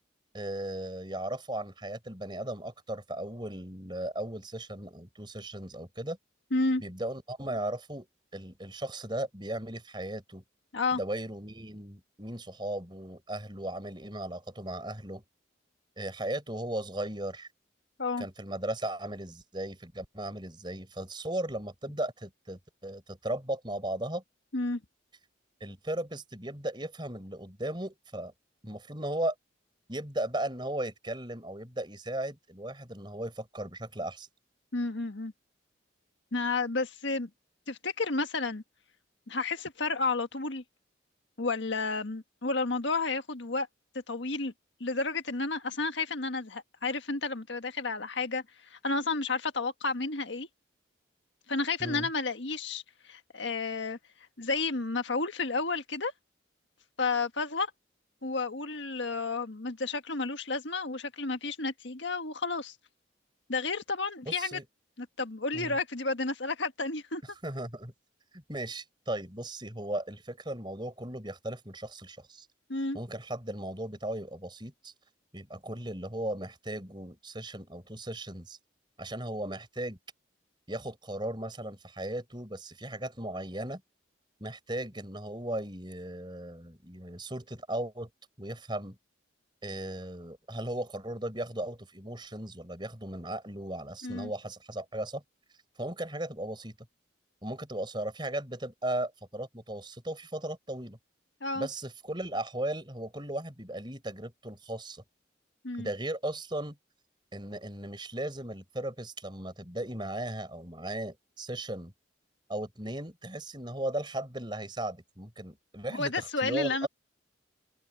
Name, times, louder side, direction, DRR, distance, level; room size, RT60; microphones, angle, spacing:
voice 1, 0.3-6.2 6.8-8.1 8.3-10.4 10.9-15.2 16.0-17.5 18.2-24.2 25.6-28.3 28.6-29.3 29.9-34.3 51.8-52.1 64.2-64.6 65.5-65.8 67.4-67.9 68.3-72.5 72.9-74.9 75.3-78.6 79.0-80.0 80.7-83.8 84.4-88.1 88.4-89.0 89.6-95.2 95.8-96.7 97.4-101.0 101.5-105.0 105.8-106.8 107.3-111.9 112.5-116.9, right 1 dB, 25° right, 5.2 m, -36 dB
voice 2, 6.5-6.8 10.7-11.0 18.0-18.2 24.5-24.8 34.7-35.3 36.3-37.3 37.7-38.6 39.3-40.6 41.4-43.7 44.1-44.5 44.8-48.4 48.7-50.5 51.5-54.0 54.4-56.1 57.0-57.7 58.2-62.7 63.5-64.6 65.0-67.2 72.7-73.0 94.0-94.3 101.4-101.7 105.6-105.9 115.9-116.9, left 3 dB, 70° left, 1.6 m, -31 dB
open air
head